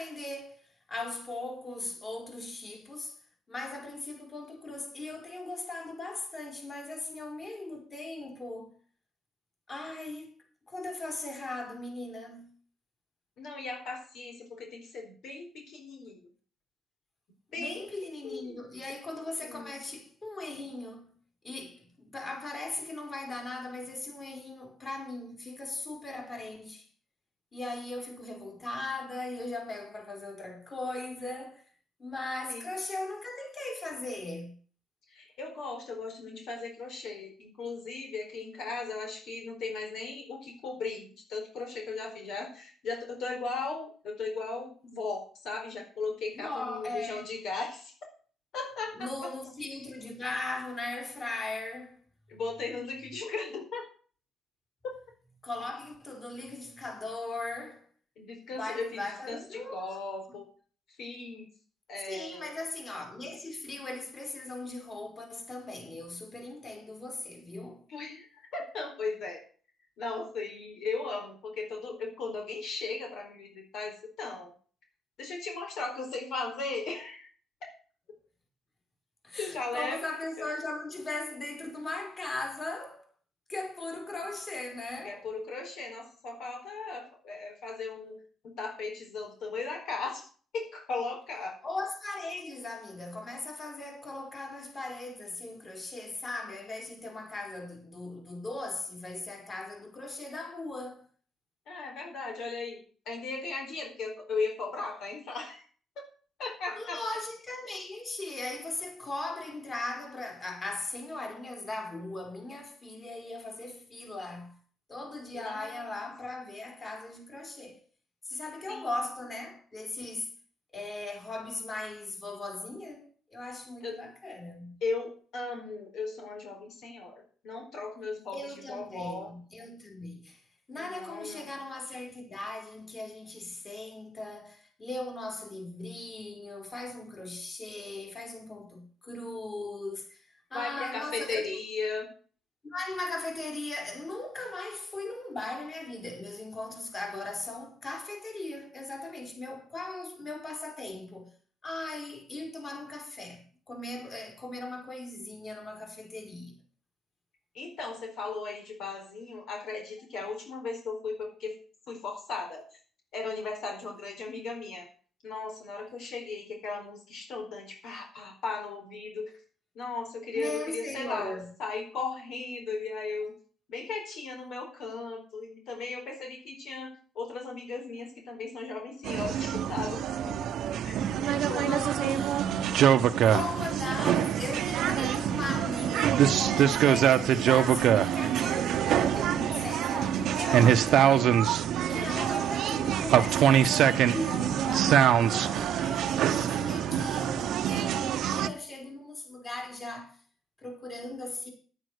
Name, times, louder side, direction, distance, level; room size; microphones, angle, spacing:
voice 1, 0.0-3.2 3.5-8.7 9.7-10.3 10.7-12.5 17.5-21.1 21.4-26.9 27.5-31.6 32.0-34.6 46.3-47.3 48.9-52.0 55.4-57.8 58.5-60.0 60.3-60.4 62.1-67.8 79.2-83.1 83.5-85.3 91.6-101.1 106.8-114.6 114.9-117.8 118.2-120.3 120.7-124.8 128.3-130.4 130.7-141.6 142.6-151.3 151.6-156.6 170.3-171.5 182.1-191.5 191.9-200.2 200.6-201.5, left 2 dB, 35° left, 4.6 m, -38 dB
voice 2, 13.4-16.2 17.5-17.9 18.2-18.7 19.4-19.8 32.5-32.7 35.1-47.9 48.5-49.1 52.3-53.8 58.2-60.5 61.0-61.5 61.9-62.5 67.9-69.4 70.0-74.5 75.2-77.3 79.4-80.1 80.4-80.5 85.0-90.3 90.5-91.6 101.7-105.6 106.0-106.1 106.4-107.0 115.3-115.8 118.7-118.9 123.8-124.0 124.8-129.3 130.7-131.5 140.5-142.1 157.5-161.6 161.9-162.6 163.1-164.9 165.2-169.3 169.7-171.3 171.6-173.3 173.7-180.4 180.8-182.2 191.9-192.2, left 4 dB, 80° left, 4.4 m, -37 dB
zoo jovicactribute, 179.0-198.5, right 9 dB, 80° right, 0.8 m, -25 dB
10.0 x 9.4 x 6.4 m
cardioid pair, 90°, 0 cm